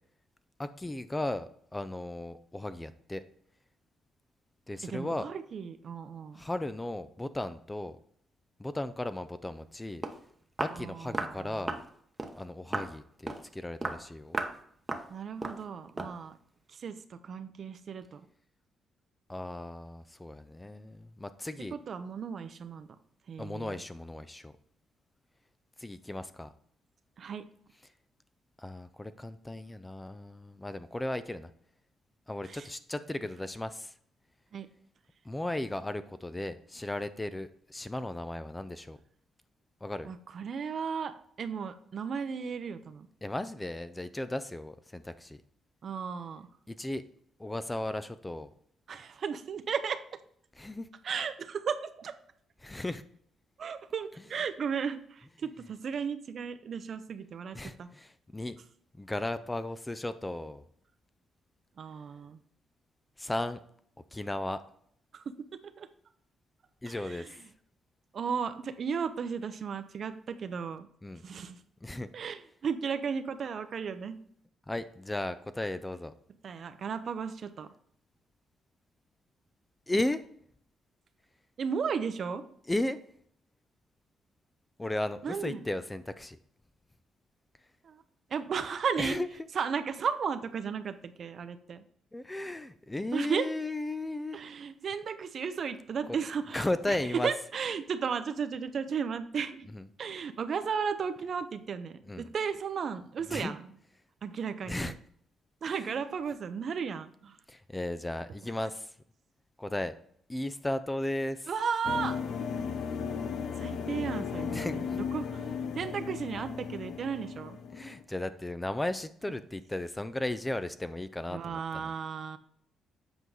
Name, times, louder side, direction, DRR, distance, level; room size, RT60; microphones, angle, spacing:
voice 1, 0.6-3.2 4.7-5.2 6.3-8.0 8.6-10.0 10.6-11.8 12.3-14.4 19.3-21.7 23.4-24.5 25.8-26.5 28.6-31.5 32.3-33.9 35.2-39.0 39.8-40.1 43.2-45.4 46.7-47.0 47.4-48.5 50.6-50.9 52.6-53.0 57.5-58.6 59.0-60.7 63.2-63.6 64.1-64.6 66.8-67.4 71.0-71.2 71.8-72.1 74.7-76.1 79.9-80.2 82.7-83.0 84.8-86.4 89.0-89.3 92.1-94.4 96.5-97.3 99.7-99.8 102.1-102.3 103.3-103.5 104.7-104.9 105.7-106.0 107.5-108.9 109.6-110.0 110.3-111.5 114.5-115.0 117.7-121.9, left 1 dB, 15° left, 12 dB, 0.5 m, -35 dB
voice 2, 4.8-6.4 10.7-11.7 15.1-16.4 16.7-18.2 21.7-22.9 23.3-23.8 27.2-27.4 32.4-32.7 34.5-34.7 40.0-43.1 45.8-46.5 48.9-50.0 51.0-52.1 53.6-57.9 61.8-62.4 65.1-65.3 65.6-65.9 66.9-67.5 68.1-70.9 71.2-71.6 72.1-74.2 76.4-77.7 81.6-82.4 85.2-85.6 87.8-88.0 88.3-89.2 89.5-91.8 93.1-93.5 94.3-99.7 100.0-103.7 104.2-105.0 105.6-107.4 111.5-112.2 113.6-117.6 121.3-122.4, right 6 dB, 55° right, 10 dB, 0.7 m, -35 dB
Walk footsteps, 9.7-9.8 10.0-10.2 10.6-10.8 11.1-11.4 11.7-11.9 12.2-12.4 12.7-12.9 13.3-13.5 13.8-14.0 14.3-14.6 14.9-15.1 15.4-15.6 16.0-16.2, right 2 dB, 15° right, 0.9 m, -34 dB
sound 1, 111.8-118.0, left 6 dB, 70° left, 0.6 m, -36 dB
8.0 x 4.7 x 3.9 m, 0.65 s
cardioid pair, 90°, 0 cm